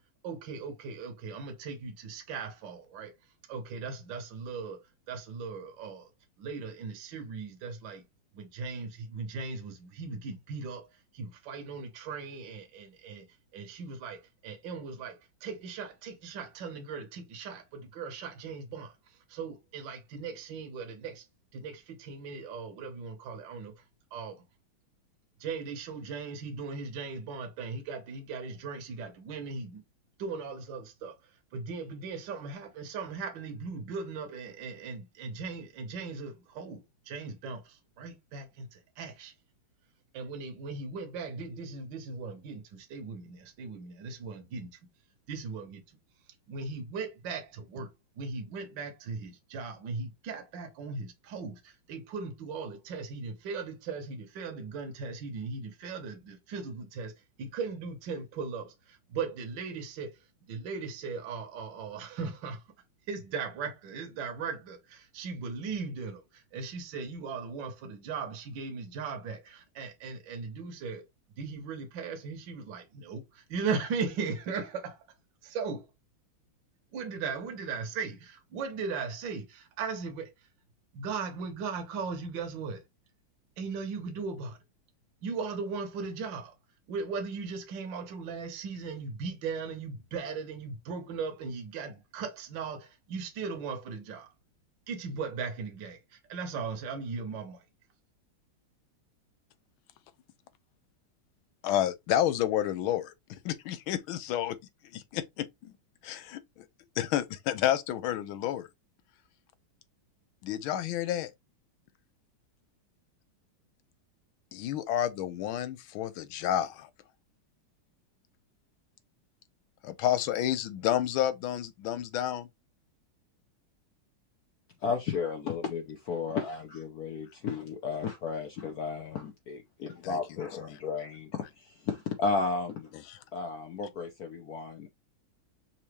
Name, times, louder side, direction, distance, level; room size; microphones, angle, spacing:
voice 1, 0.2-3.1 3.5-6.1 6.4-8.0 8.3-13.2 13.5-21.3 21.5-23.7 24.1-24.4 25.4-29.8 30.2-31.2 31.5-39.3 40.1-44.8 45.3-45.8 46.5-47.9 48.2-62.6 63.1-71.0 71.4-75.0 75.4-75.9 76.9-80.3 80.9-82.8 83.6-84.6 85.2-86.5 86.9-94.3 94.9-97.6, right 5 dB, 70° right, 1.6 m, -38 dB
voice 2, 101.6-103.1 103.4-104.6 104.9-105.7 106.0-106.4 107.0-108.7 110.4-111.3 114.5-116.9 119.8-122.5 130.0-130.2, left 11 dB, 80° left, 1.5 m, -30 dB
voice 3, 124.8-132.9 133.3-134.9, left 5 dB, 65° left, 0.9 m, -33 dB
5.8 x 2.8 x 3.1 m
omnidirectional pair, 2.2 m